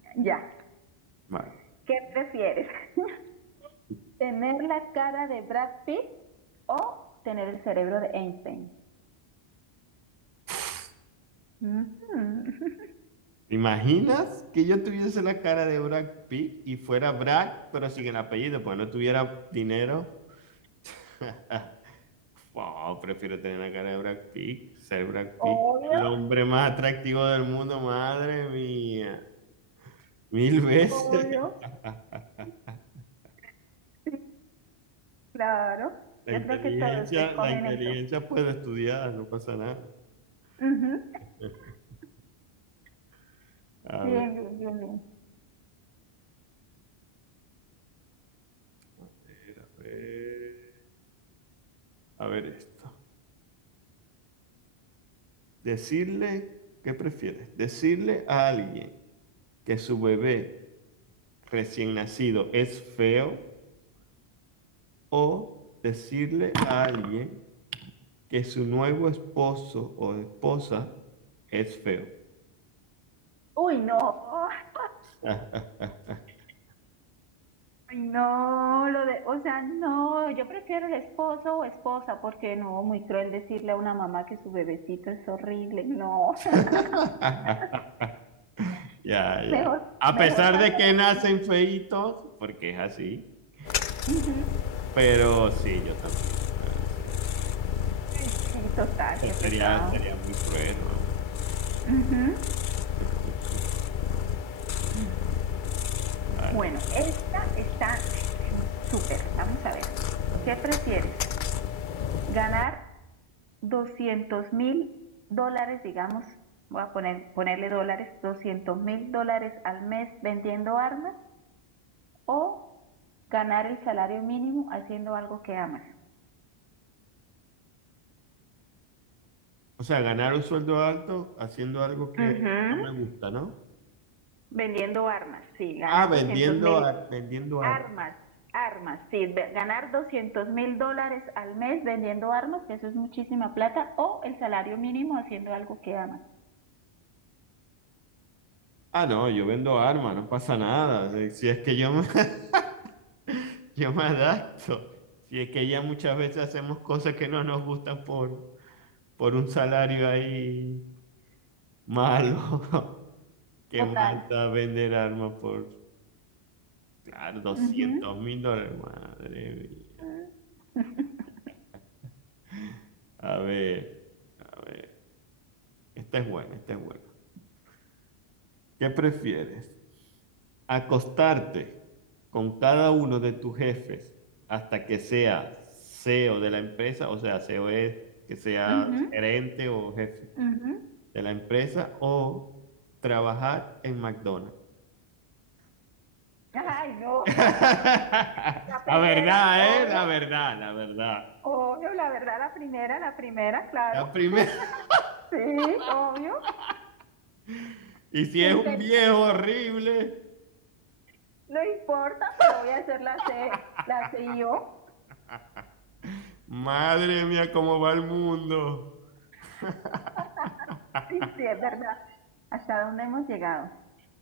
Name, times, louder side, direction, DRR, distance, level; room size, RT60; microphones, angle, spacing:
voice 1, 0.1-0.5 1.9-3.2 3.6-3.7 4.2-6.1 6.7-8.7 11.6-12.9 25.4-26.2 30.9-31.5 32.4-32.5 33.4-33.5 34.1-34.2 35.3-36.0 36.3-38.0 40.6-41.1 41.6-41.7 44.0-45.0 73.6-74.9 77.9-86.6 87.6-87.7 88.7-88.8 89.5-89.8 90.1-91.2 94.1-94.5 98.1-100.0 101.8-102.4 106.5-109.9 110.4-111.2 112.3-112.9 113.6-114.9 115.3-116.3 116.7-121.1 122.3-122.6 123.3-125.8 132.2-133.0 134.5-136.9 137.6-138.1 138.5-146.2 163.8-164.2 167.5-168.0 170.0-170.3 170.7-171.1 188.7-189.1 190.4-190.8 196.5-197.7 198.7-200.1 201.4-204.7 205.3-206.4 208.4-208.9 209.3-209.4 211.5-213.6 213.9-214.7 219.4-219.7 220.2-220.7 221.1-222.0 222.5-223.7, right 8 dB, 80° right, 14 dB, 1.0 m, -29 dB
voice 2, 10.5-10.9 13.5-14.3 14.5-20.1 20.8-22.0 22.5-24.6 24.9-25.6 25.9-29.2 30.3-31.2 31.8-32.8 36.3-39.9 41.4-41.5 43.8-44.2 49.0-49.1 49.4-49.5 49.8-50.7 52.2-52.9 55.6-56.4 56.8-58.9 59.7-60.5 61.5-63.4 65.1-65.5 65.8-67.3 67.8-67.9 68.3-70.9 71.5-72.1 75.2-76.2 86.5-88.1 88.6-89.7 90.0-93.2 93.6-93.8 95.0-96.1 96.6-96.7 99.2-101.1 103.0-103.3 104.9-105.1 106.3-106.7 110.3-110.5 129.8-132.4 132.7-133.5 135.9-137.8 148.9-152.7 153.3-154.8 155.3-158.4 159.2-160.8 161.9-162.9 163.7-165.7 167.1-169.7 172.5-172.8 173.2-173.9 174.7-174.8 176.1-176.9 178.8-179.6 180.7-181.7 182.3-184.0 184.5-185.5 185.9-187.9 188.3-190.1 191.1-192.4 193.0-194.5 197.3-201.2 203.9-205.1 205.6-205.9 206.4-206.7 207.5-210.1 212.4-212.6 213.2-213.8 215.3-215.4 216.0-218.8 219.4-220.0 220.7-221.0 221.6-221.7, right 6 dB, 25° right, 12 dB, 0.5 m, -26 dB
sound 1, 93.7-112.7, left 9 dB, 60° left, 0.7 m, -30 dB
19.5 x 15.5 x 3.1 m, 1.0 s
omnidirectional pair, 1.1 m